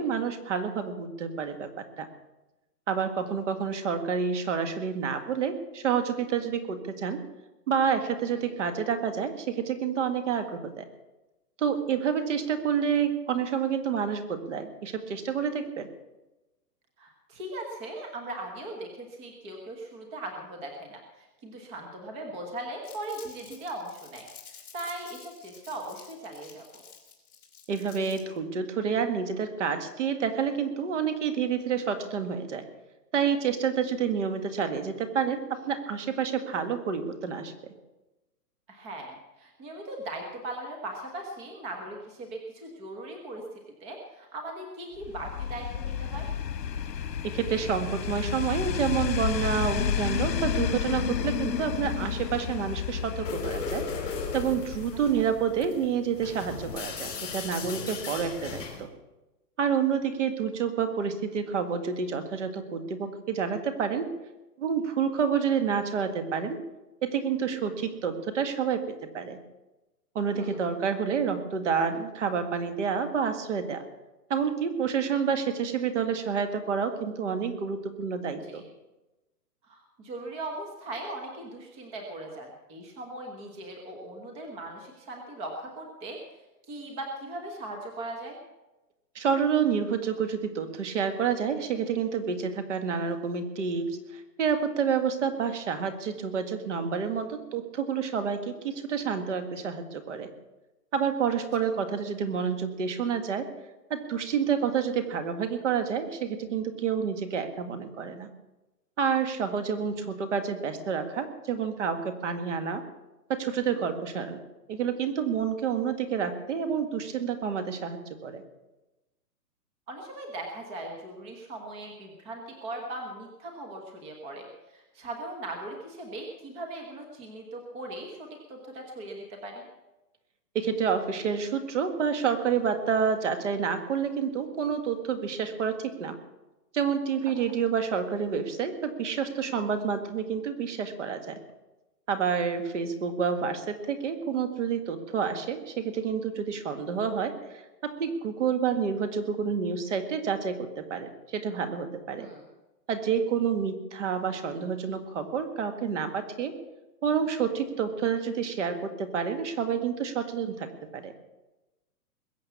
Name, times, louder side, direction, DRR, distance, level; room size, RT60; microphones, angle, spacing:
voice 1, 0.0-2.1 2.9-7.2 7.7-10.9 11.6-15.9 27.7-32.6 33.1-37.7 47.2-58.9 59.6-64.1 64.6-66.6 67.0-69.4 70.2-73.8 74.3-78.6 89.2-100.3 100.9-103.5 103.9-108.3 109.0-112.8 113.3-114.4 114.7-118.4 130.6-136.2 136.7-141.4 142.1-152.3 152.9-156.5 157.0-161.1, right 7 dB, 45° right, 8 dB, 1.9 m, -29 dB
voice 2, 17.0-26.8 38.7-46.3 70.3-70.6 78.4-78.6 79.6-88.4 109.6-109.8 119.9-129.7 152.1-152.4, right 1 dB, 15° right, 1 dB, 1.3 m, -39 dB
Crumpling crinkling, 22.8-28.4, left 7 dB, 15° left, 3.0 m, -50 dB
sound 1, 45.0-55.4 55.6-55.7, left 8 dB, 80° left, 1.3 m, -31 dB
sound 2, 53.2-58.8, left 5 dB, 35° left, 4.9 m, -37 dB
21.5 x 7.8 x 8.3 m, 1.0 s
hypercardioid pair, 170°, 49 cm